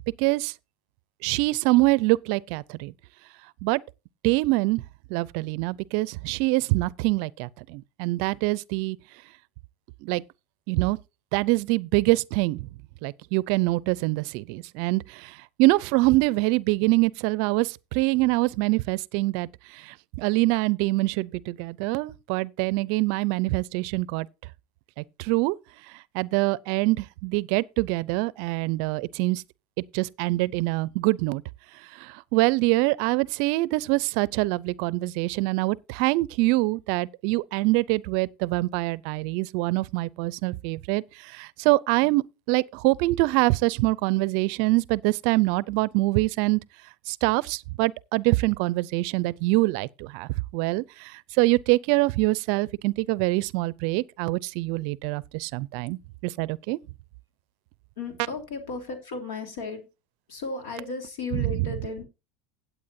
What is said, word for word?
because she somewhere looked like Catherine. But Damon loved Alina because she is nothing like Catherine. And that is the, like, you know, that is the biggest thing, like, you can notice in the series. And, you know, from the very beginning itself, I was praying and I was manifesting that Alina and Damon should be together. But then again, my manifestation got like true. At the end, they get together, and uh, it seems it just ended in a good note. Well, dear, I would say this was such a lovely conversation, and I would thank you that you ended it with The Vampire Diaries, one of my personal favorite. So I'm like hoping to have such more conversations, but this time not about movies and stuffs, but a different conversation that you like to have. Well, so you take care of yourself. You can take a very small break. I would see you later after some time. Is that okay? Mm, okay, perfect from my side. So I'll just see you later then.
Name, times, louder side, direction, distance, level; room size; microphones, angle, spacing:
voice 1, 0.2-0.5 1.2-2.9 3.6-3.8 4.2-4.8 5.1-9.0 10.0-10.2 10.7-11.0 11.3-12.7 13.0-24.3 25.0-25.6 26.1-29.4 29.9-31.4 31.9-46.6 47.1-56.8 61.4-61.7, right 21 dB, 65° right, 0.5 m, -25 dB
voice 2, 58.0-59.9 60.3-62.0, left 4 dB, 75° left, 3.4 m, -35 dB
16.0 x 8.1 x 2.7 m
supercardioid pair, 105°, 0 cm